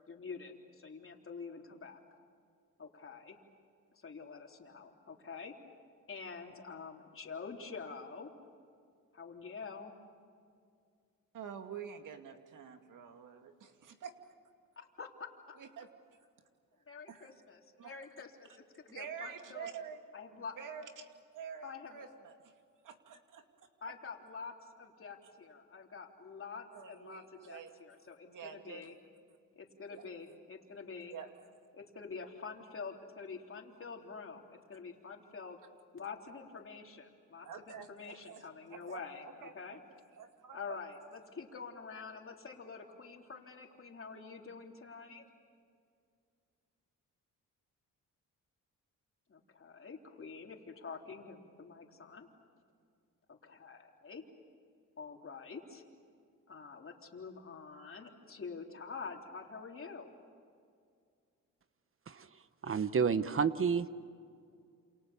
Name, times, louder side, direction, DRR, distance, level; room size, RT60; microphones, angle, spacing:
voice 1, 0.1-2.0 2.8-3.4 3.9-5.5 6.1-8.3 9.1-9.9 14.8-15.6 16.9-19.7 20.1-20.6 21.6-22.0 23.8-29.0 29.6-31.1 31.7-35.6 35.9-39.8 40.5-45.2 49.3-52.3 53.3-54.3 55.0-55.8 56.5-60.1, left 5 dB, 40° left, 2 dB, 3.6 m, -47 dB
voice 2, 11.3-14.1 15.6-15.9 17.1-17.3 17.8-17.9 18.9-20.0 20.3-21.1 21.3-22.3 22.8-23.4 26.7-27.7 28.3-28.9 29.9-30.0 31.1-31.3 37.4-38.4 38.7-39.5 40.2-40.6, right 7 dB, 70° right, 5 dB, 2.5 m, -47 dB
voice 3, 62.6-63.9, right 6 dB, 40° right, 13 dB, 1.0 m, -30 dB
28.5 x 28.0 x 7.0 m, 2.3 s
cardioid pair, 80°, 33 cm